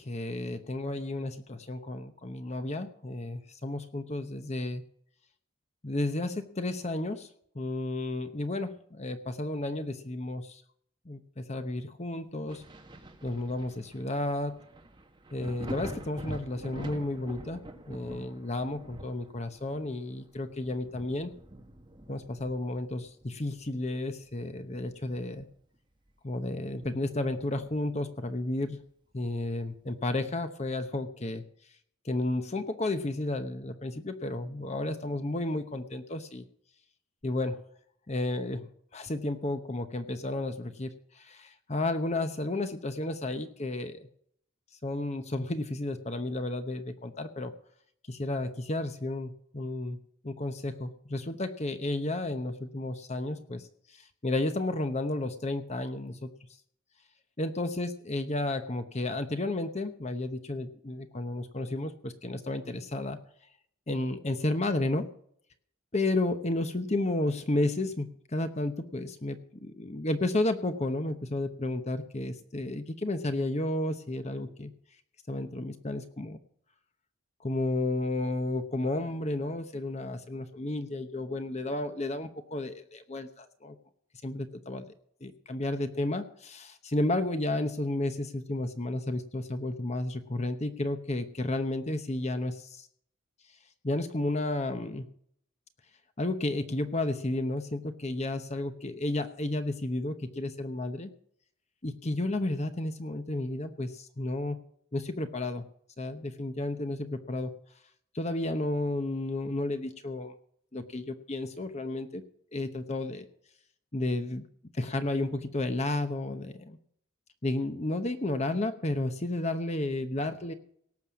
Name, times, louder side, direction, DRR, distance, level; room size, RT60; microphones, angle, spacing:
voice 1, 0.0-4.8 5.8-7.3 7.5-10.6 11.1-12.6 13.2-14.7 15.3-17.6 17.9-21.3 22.1-25.5 26.2-28.8 29.1-31.4 32.0-36.5 37.2-37.6 38.1-44.0 44.8-47.5 48.1-56.3 57.4-63.2 63.9-65.1 65.9-74.7 75.3-76.4 77.4-83.8 84.2-84.9 85.2-92.9 93.8-95.1 96.2-101.1 101.8-104.6 104.9-105.7 106.0-107.5 108.1-110.3 110.7-112.2 112.5-113.3 113.9-114.4 114.7-116.8 117.4-120.5, left 2 dB, 30° left, 8 dB, 0.9 m, -32 dB
Thunder, 12.5-23.8 24.2-25.7 26.1-26.2 26.8-28.0 29.5-29.6, right 1 dB, 20° right, 1.5 m, -46 dB
18.0 x 6.9 x 7.1 m, 0.63 s
head